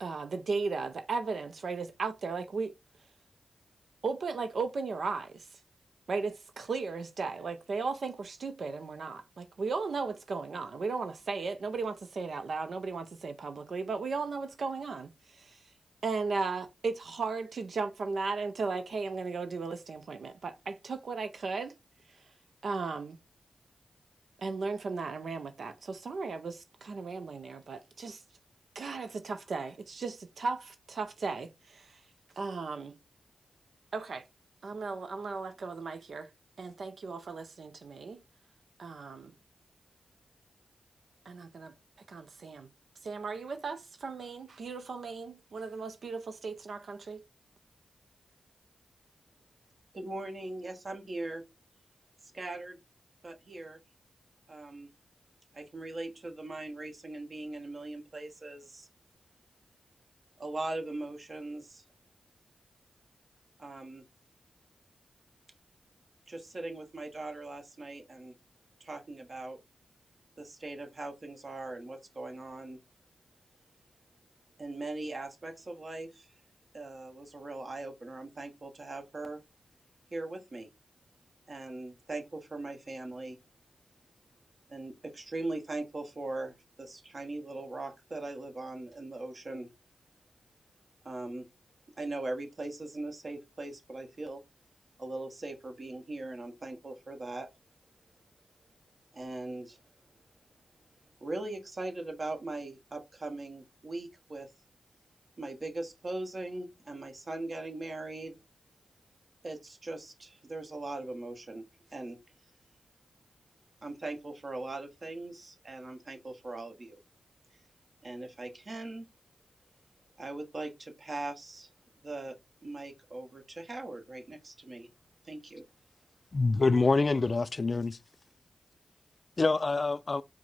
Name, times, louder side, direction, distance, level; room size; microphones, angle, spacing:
voice 1, 0.0-2.7 4.0-5.5 6.1-15.6 16.0-21.7 22.6-23.2 24.4-28.2 28.7-32.0 32.4-33.0 33.9-34.2 34.6-36.3 36.6-38.2 38.8-39.3 41.3-41.7 42.1-42.7 43.0-47.2, right 4 dB, 70° right, 0.5 m, -36 dB
voice 2, 49.9-51.4 52.3-52.8 53.2-53.8 54.5-54.9 55.5-58.9 60.4-61.8 63.6-64.0 66.3-68.3 68.8-69.6 70.4-72.8 74.6-76.3 76.7-79.4 80.1-80.7 81.5-83.4 84.7-89.7 91.0-91.5 92.0-94.4 95.0-97.5 99.1-99.8 101.2-104.5 105.4-108.4 109.4-111.6 111.9-112.2 113.8-117.0 118.0-119.1 120.2-121.7 122.0-122.4 122.6-124.9 125.2-125.7, right 2 dB, 50° right, 1.2 m, -40 dB
voice 3, 126.3-128.0 129.4-130.2, left 3 dB, 45° left, 0.3 m, -26 dB
4.6 x 2.1 x 4.1 m
cardioid pair, 45°, 0 cm